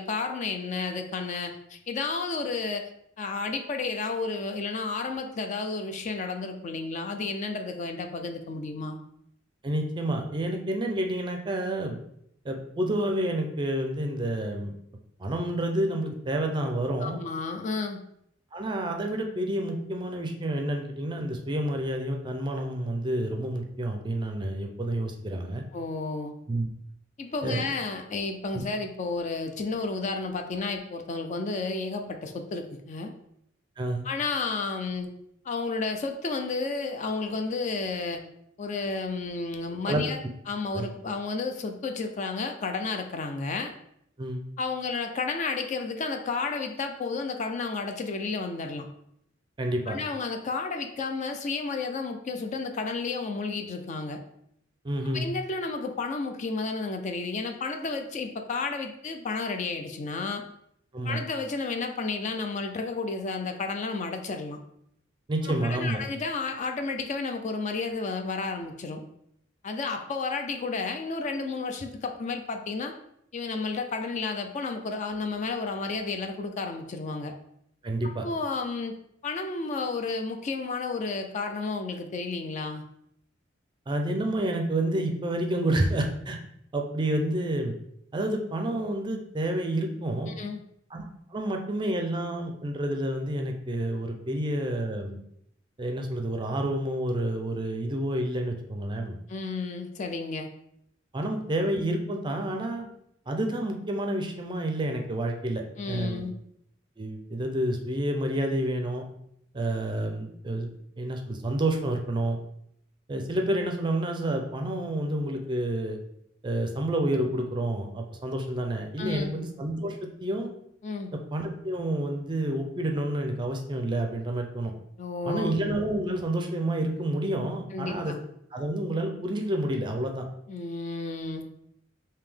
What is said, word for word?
காரணம் என்ன? அதுக்கான ஏதாவது ஒரு அ அடிப்படை ஏதாவது ஒரு இல்லன்னா ஆரம்பத்துல ஏதாவது ஒரு விஷயம் நடந்திருக்கும் இல்லைங்களா? அது என்னன்றதுக்கு என்ட்ட பகிர்ந்துக்க முடியுமா? நிச்சயமா. எனக்கு என்னன்னு கேட்டீங்கன்னாக்கா, அ பொதுவாவே எனக்கு வந்து இந்த பணம்ன்றது நம்மளுக்கு தேவை தான் வரும். ஆமா. அ. ஆனா, அத விட பெரிய முக்கியமான விஷயம் என்னன்னு கேட்டீங்கன்னா, இந்த சுயமரியாதையும், தன்மானமும் வந்து ரொம்ப முக்கியம் அப்படின்னு நானு எப்போதும் யோசிக்கிறவன். ஓ! ம். இப்போங்க அ இப்போங்க ம். சார் இப்போ ஒரு சின்ன ஒரு உதாரணம் பார்த்தீங்கன்னா, இப்போ ஒருத்தவங்களுக்கு வந்து ஏகப்பட்ட சொத்து இருக்குங்க. ஆ. ஆனா, ம் அவங்களோட சொத்து வந்து அவங்களுக்கு வந்து ஒரு ம் மரியா வளர்ச்சி. ஆமா. அ. ஒரு அவங்க வந்து சொத்து வச்சிருக்கிறாங்க, கடனா இருக்கிறாங்க. ம். அவங்களோட கடன அடைக்கிறதுக்கு அந்த கார்ட வித்தா போதும், அந்த கடன அவங்க அடைச்சுட்டு வெளில வந்துரலாம். கண்டிப்பா. ஆனா, அவங்க அந்த கார்ட விக்காம சுயமரியாதை தான் முக்கியம்னு சொல்லிட்டு அந்த கடன்லேயே அவங்க மூழ்கிட்டு இருக்காங்க. அப்ப ம்ஹ்ம். இந்த இடத்துல நமக்கு பணம் முக்கியமா தானங்க தெரியுது. ஏன்னா பணத்த வச்சு இப்ப கார்ட வித்து பணம் ரெடி ஆயிடுச்சுன்னா, ஆமா. பணத்த வச்சு நம்ம என்ன பண்ணிடலாம், நம்மள்ட்ட இருக்கக்கூடிய ச அந்த கடன்லாம் நம்ம அடைச்சிரலாம். நம்ம நிச்சயமா. கடன ஆமா. அடைஞ்சுட்டா ஆ ஆட்டோமேட்டிக்காவே நமக்கு ஒரு மரியாதை வ வர ஆரம்பிச்சுரும். அது அப்ப வராட்டி கூட இன்னும் ரெண்டு, மூணு வருஷத்துக்கு அப்புறமேல் பார்த்தீங்கன்னா, இவன் நம்மள்ட்ட கடன் இல்லாதப்போ நமக்கு ஒரு அ நம்ம மேல ஒரு மரியாதை எல்லாரும் குடுக்க ஆரம்பிச்சுருவாங்க. கண்டிப்பா. அப்போ ம் பணம் ஒரு முக்கியமான ஒரு காரணமா உங்களுக்கு தெரியலீங்களா? அது என்னமோ எனக்கு வந்து இப்ப வரைக்கும் கூட அப்படி வந்து அதாவது பணம் வந்து தேவை இருக்கும். ம். ஆனா பணம் மட்டுமே எல்லாம்ன்றதுல வந்து எனக்கு ஒரு பெரிய என்ன சொல்றது? ஒரு ஆர்வமோ, ஒரு ஒரு இதுவோ இல்லன்னு வச்சுக்கோங்களேன். ம். சரிங்க. பணம் தேவை இருக்கும் தான். ஆனா, அதுதான் முக்கியமான விஷயமா இல்ல எனக்கு வாழ்க்கையில. அம் ம். இ ஏதாவது சுயமரியாதை வேணும். அ அ என்ன சொல்றது? சந்தோஷம் இருக்கணும். அ சில பேர் என்ன சொல்லுவாங்கன்னா, "ச பணம் வந்து உங்களுக்கு அ சம்பள உயர்வு குடுக்குறோம். அப்ப சந்தோஷம் தானே?" இல்ல ம். எனக்கு வந்து சந்தோஷத்தையும், ம். அ பணத்தையும் வந்து ஒப்பிடணும்னு எனக்கு அவசியம் இல்ல அப்படின்ற மாரி தோணும். பணம் ஓ! இல்லனாலும் உங்களால சந்தோஷமா இருக்க முடியும். ஆனா, அத கண்டிப்பா. அத வந்து உங்களால புரிஞ்சுக்கிட முடியல. அவ்வளோதான். ம்.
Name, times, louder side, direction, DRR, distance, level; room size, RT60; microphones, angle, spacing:
voice 1, 0.0-2.9 3.2-9.0 17.0-18.0 25.7-26.3 27.2-33.1 34.0-35.1 35.4-38.2 38.6-40.2 40.5-43.7 44.6-48.9 49.9-54.2 55.1-60.4 61.0-64.6 65.5-69.0 69.6-72.9 73.3-77.3 78.2-78.9 79.2-82.8 90.3-90.6 99.3-100.5 105.8-106.3 119.0-119.4 120.8-121.1 125.0-125.5 127.7-128.2 130.5-131.4, left 4 dB, 40° left, 5 dB, 0.3 m, -32 dB
voice 2, 9.6-12.0 12.4-14.7 15.2-17.2 18.5-25.6 26.5-26.7 27.4-27.6 28.5-28.6 33.8-34.0 39.8-40.0 40.7-40.9 44.2-44.4 49.6-50.0 54.8-55.3 60.9-61.2 65.3-66.0 77.8-78.2 83.9-86.4 86.7-87.7 88.1-90.3 90.9-91.0 91.3-95.2 95.8-99.1 101.1-102.9 103.3-106.3 107.0-109.0 109.5-110.7 111.0-112.4 113.1-116.0 116.4-120.5 121.1-124.7 125.2-128.1 128.5-130.2, right 1 dB, 25° right, 3 dB, 0.5 m, -29 dB
3.6 x 2.7 x 3.4 m, 0.73 s
head